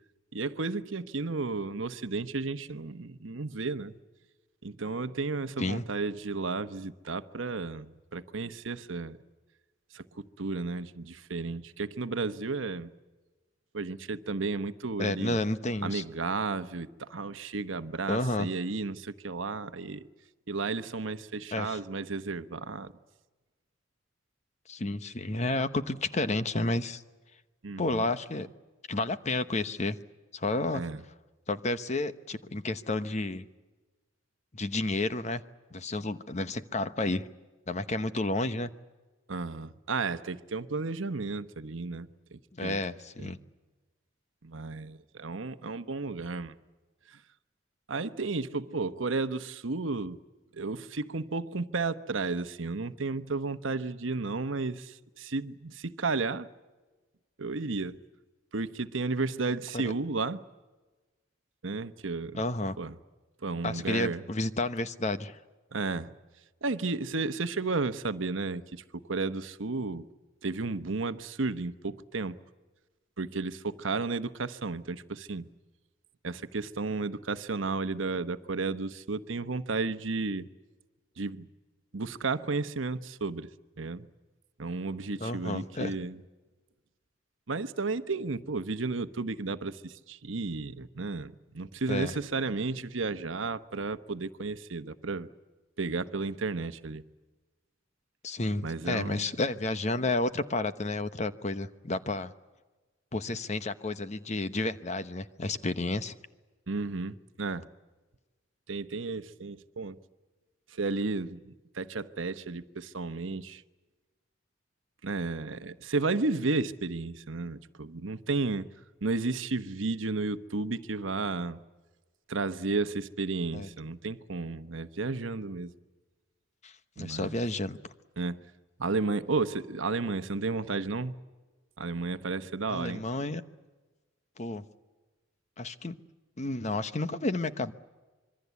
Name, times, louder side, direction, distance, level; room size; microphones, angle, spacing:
voice 1, 0.3-4.0 4.6-9.2 9.9-12.9 13.7-15.4 15.8-20.1 20.5-22.9 27.6-28.0 30.7-31.0 39.3-42.8 43.2-43.3 44.4-46.5 47.1-47.2 47.9-50.2 50.5-56.5 57.4-58.0 58.5-60.4 61.6-62.4 62.8-63.0 63.4-64.2 65.7-66.1 66.6-70.1 70.4-72.4 73.2-75.5 76.2-80.5 81.2-81.5 81.9-83.5 83.8-84.1 84.6-86.2 87.5-95.3 95.8-97.0 98.6-99.3 106.7-107.7 108.7-110.0 110.7-113.6 115.0-118.7 119.0-121.6 122.3-125.7 127.0-127.4 128.2-128.4 128.8-131.1 131.8-133.0, right 3 dB, 80° right, 1.0 m, -33 dB
voice 2, 15.0-16.0 18.1-18.5 21.5-21.8 24.7-27.0 27.8-28.5 28.9-30.0 30.3-30.9 31.5-33.5 34.5-35.4 35.7-37.3 37.7-38.7 42.5-43.4 59.7-59.9 62.4-62.8 63.6-65.4 85.2-85.9 91.9-92.1 98.2-102.3 103.1-106.1 123.5-123.7 126.6-127.8 132.7-133.4 134.4-134.6 135.6-136.0 136.4-137.7, left 2 dB, 35° left, 1.0 m, -31 dB
26.0 x 23.5 x 8.3 m
head